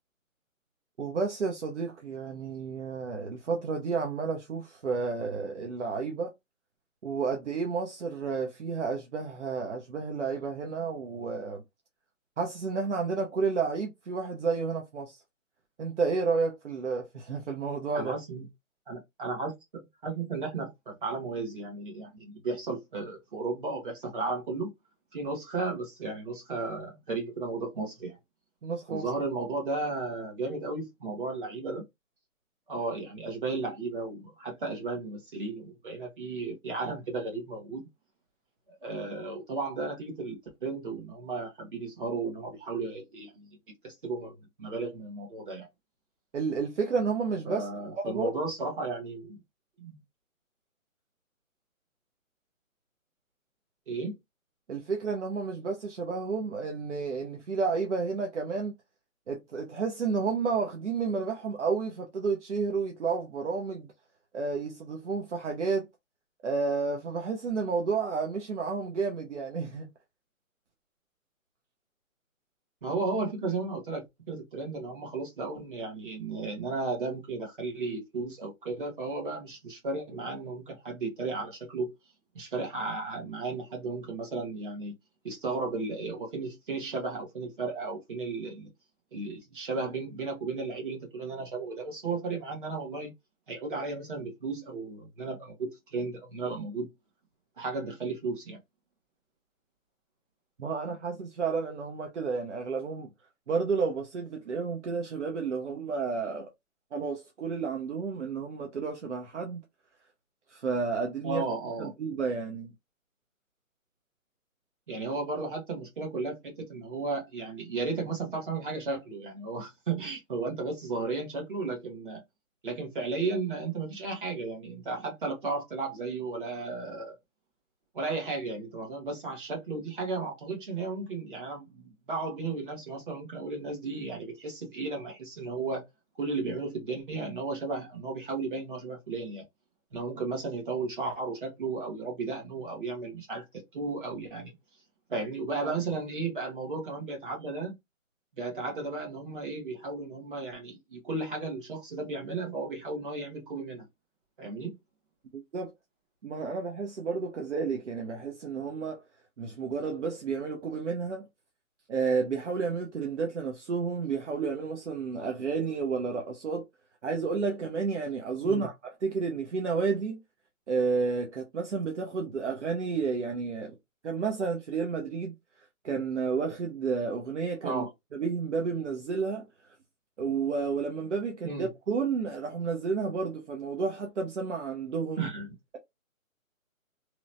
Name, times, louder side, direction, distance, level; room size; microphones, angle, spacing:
voice 1, 1.0-6.3 7.0-11.6 12.4-15.2 15.8-18.1 28.6-29.1 46.3-47.7 48.0-48.3 54.7-58.8 59.3-63.9 64.3-65.9 66.4-69.9 100.6-103.1 103.5-106.5 106.9-109.6 110.5-111.5 111.8-112.7 145.6-145.7 155.3-155.7 156.2-159.0 159.4-161.3 161.9-166.7 167.0-170.2 170.7-173.8 174.0-175.3 175.8-177.9 178.1-179.5 180.2-185.3, right 5 dB, 60° right, 0.7 m, -31 dB
voice 2, 17.9-18.5 18.9-24.7 25.1-28.2 28.9-31.8 32.7-37.9 38.8-43.5 43.8-45.7 47.4-49.4 49.8-50.0 53.9-54.2 72.8-81.9 82.3-84.9 85.2-88.7 89.1-93.1 93.5-96.9 97.6-98.6 111.2-111.9 114.9-122.2 122.6-127.1 127.9-135.8 136.2-139.5 139.9-143.5 143.7-144.5 145.1-147.8 148.3-153.8 154.4-154.8 168.4-168.7 177.6-177.9 181.4-181.7 185.2-185.5, right 3 dB, 40° right, 1.0 m, -34 dB
2.9 x 2.0 x 2.6 m
hypercardioid pair, 165°, 42 cm